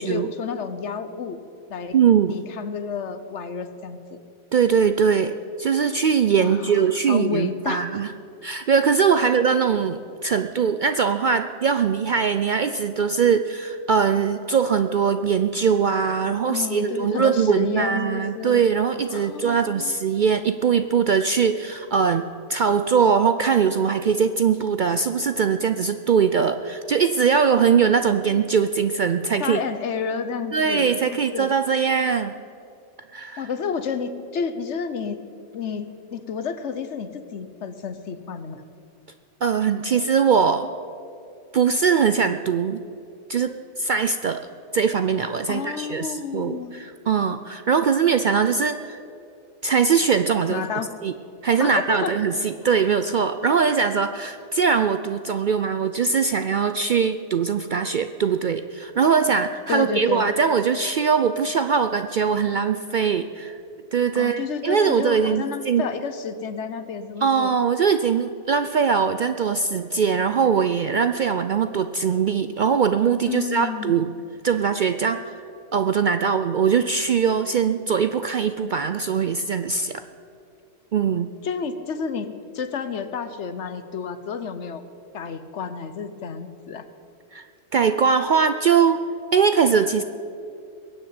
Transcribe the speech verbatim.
就出那种药物来抵嗯，抗这个 virus 这样子。对对对，就是去研究、哇，好去伟大！研发。没有，可是我还没有到那种程度，那种的话要很厉害耶，你要一直都是呃做很多研究啊，然后写哦，很多对，很多论文实验是不啊，是？对，然后一直做那种实验，一步一步的去呃操作，然后看有什么还可以再进步的，是不是真的这样子是对的，就一直要有很有那种研究精神才可 try 以，and error 这样对，才子，可以做到这样。哇！可是我觉得你就是你就是你你你读这科技是你自己本身喜欢的嘛？呃，其实我不是很想读，就是 science 的这一方面了。我在大学的时候，哦，嗯，然后可是没有想到，就是还是选中了这个科拿到，系，还是拿到了这个科系，对，没有错。然后我就想说，既然我读中六嘛，我就是想要去读政府大学，对不对？然后我想，他都给我啊，对对对，这样我就去哦。我不去的话，我感觉我很浪费，对不哦，对对？因对对对，为我都已经就好像浪费了一进个时间在那边，是不是？哦，我就已经浪费了我这样多时间，然后我也浪费了我那么多精力，然后我的目的就是要读嗯，政府大学，这样，呃，我都拿到，我就去哦，先走一步看一步吧。那个时候也是这样子想，嗯。就你就是你就在你的大学嘛，你读了之后你有没有改观还是这样子啊？改观的话就，因为开始其实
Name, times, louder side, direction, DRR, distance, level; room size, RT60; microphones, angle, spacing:
voice 1, 0.0-1.4 1.7-2.0 2.3-4.2 6.4-7.8 9.2-9.3 16.2-18.7 19.1-20.0 27.5-27.9 28.3-28.4 29.4-31.5 33.4-35.2 35.5-38.6 45.5-46.7 50.5-50.9 51.6-52.1 59.7-60.3 64.1-67.5 73.3-74.1 81.4-84.8 85.1-86.8, left 6 dB, 70° left, 11 dB, 1.2 m, -30 dB
voice 2, 1.9-2.4 4.5-5.3 5.6-8.1 8.4-29.6 30.5-32.3 33.1-33.4 39.4-40.7 41.5-42.8 43.3-44.5 44.7-49.0 49.6-50.6 51.0-51.1 51.4-63.5 63.9-65.9 67.2-74.1 74.4-75.4 75.7-80.0 80.9-81.3 87.3-87.5 87.7-89.0 89.3-90.0, right 6 dB, 60° right, 9 dB, 0.5 m, -21 dB
21.5 x 7.7 x 8.8 m, 2.6 s
omnidirectional pair, 1.3 m